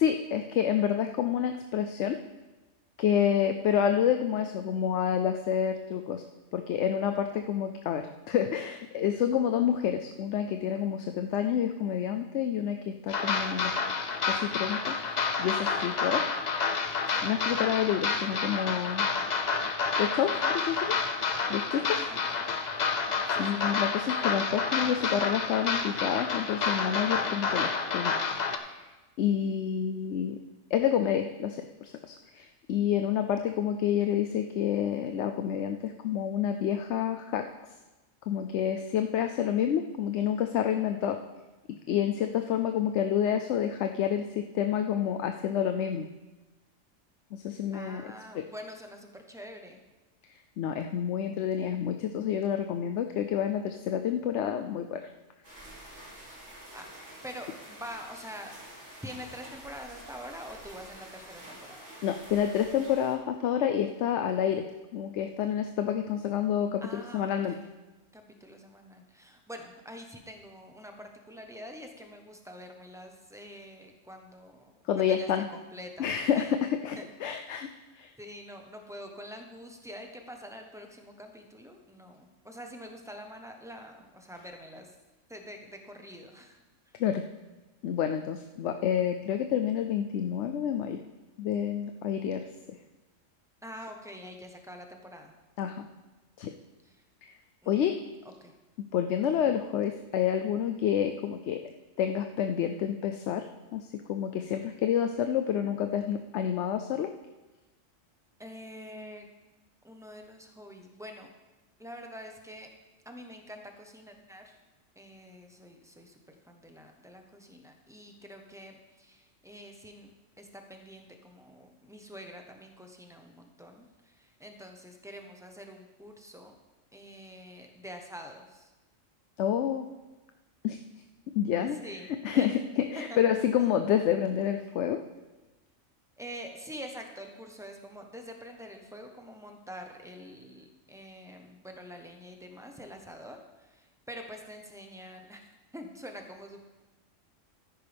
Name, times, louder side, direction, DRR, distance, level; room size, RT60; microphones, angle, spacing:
voice 1, 0.0-2.2 3.0-6.2 6.5-13.8 14.3-16.3 17.2-19.1 20.0-20.9 21.5-22.0 23.4-28.1 28.7-28.9 29.2-30.4 30.7-37.5 38.3-41.2 41.9-46.1 47.3-48.0 48.3-48.4 50.6-55.1 62.0-64.6 64.9-67.5 74.9-75.5 76.0-76.6 76.8-77.7 77.9-78.1 87.0-87.2 87.8-91.0 91.4-92.8 95.6-95.8 96.4-96.5 97.7-98.0 98.9-101.6 102.0-103.5 103.7-107.1 129.4-129.9 130.6-130.8 131.4-131.8 132.2-135.0, left 9 dB, 70° left, 6 dB, 0.8 m, -28 dB
sound 1, 13.1-28.6, left 5 dB, 45° left, 0.6 m, -29 dB
voice 2, 22.1-22.5 23.3-23.7 47.7-49.8 56.7-56.9 57.2-58.6 59.0-61.8 66.8-67.6 68.1-76.1 76.3-76.5 77.0-77.6 78.2-85.0 85.3-87.0 93.6-95.3 96.8-97.0 97.6-98.5 108.4-109.3 109.8-111.3 111.8-112.7 113.0-114.6 115.0-120.1 120.4-126.5 126.9-128.7 131.6-132.5 132.9-133.2 133.6-133.7 136.2-146.6, equal, 5° right, 3 dB, 0.9 m, -46 dB
sound 2, 55.4-63.1, right 1 dB, 65° right, 3.3 m, -48 dB
13.5 x 10.0 x 3.5 m, 1.1 s
omnidirectional pair, 1.3 m